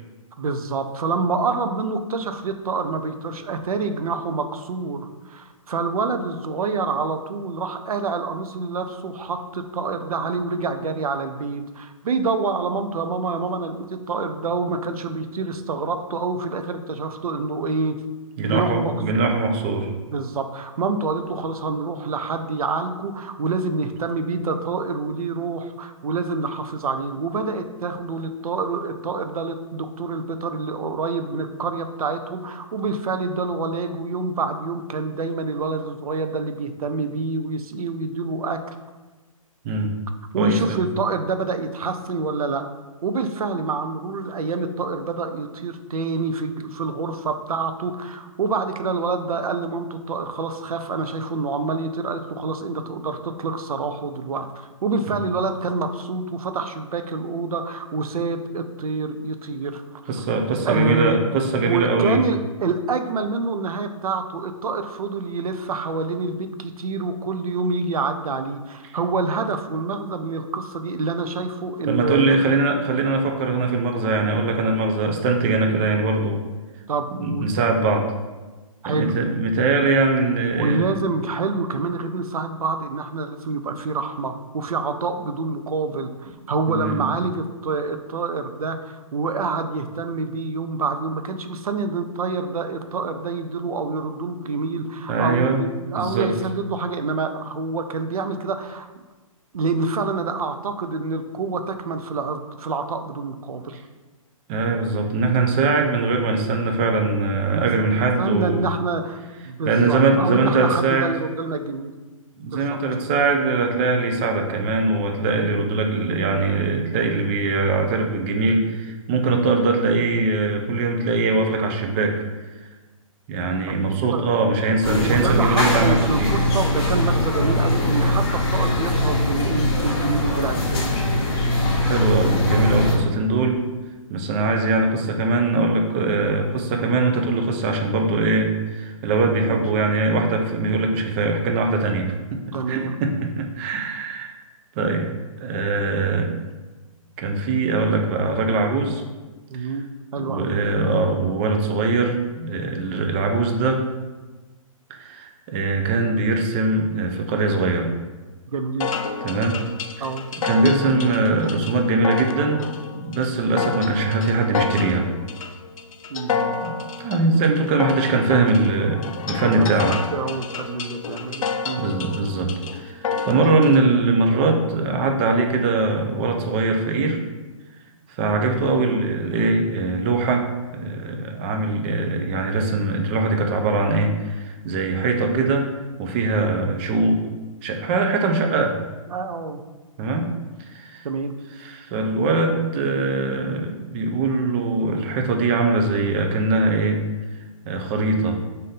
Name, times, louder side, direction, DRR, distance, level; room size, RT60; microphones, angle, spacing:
voice 1, 0.4-18.0 18.5-19.3 20.1-38.6 40.3-42.7 43.0-60.2 60.6-61.2 61.6-72.4 76.9-77.5 78.8-79.1 80.5-98.9 99.5-103.8 107.5-107.7 108.2-109.2 109.5-111.9 112.5-113.0 123.9-124.2 125.0-130.9 139.2-139.6 142.5-143.0 149.5-149.9 150.1-150.5 158.5-158.9 160.0-160.2 166.1-166.6 169.4-172.0 189.1-189.6 191.0-191.4, right 4 dB, 85° right, 8 dB, 0.4 m, -27 dB
voice 2, 18.4-19.9 39.6-39.9 40.4-40.8 60.1-62.2 71.9-76.4 77.1-78.1 78.8-80.9 86.6-87.0 95.1-95.6 96.0-96.3 104.5-108.7 109.7-111.1 112.4-122.2 122.6-122.7 123.3-126.4 127.4-127.5 131.4-133.6 134.1-144.4 144.8-145.1 145.4-146.3 147.2-149.0 149.5-149.7 150.1-153.9 154.9-157.9 159.2-159.6 160.0-160.1 160.4-165.1 166.6-166.7 167.0-169.9 171.8-177.2 178.2-185.7 186.0-187.2 187.6-188.8 190.0-190.3 190.7-191.1 191.6-197.0 197.6-198.4, right 3 dB, 20° right, 3 dB, 0.3 m, -22 dB
sound 1, 124.8-133.0, left 1 dB, 40° left, 1.0 m, -21 dB
sound 2, 158.8-173.8, left 6 dB, 70° left, 0.4 m, -30 dB
3.7 x 2.6 x 3.9 m, 1.2 s
hypercardioid pair, 140°, 18 cm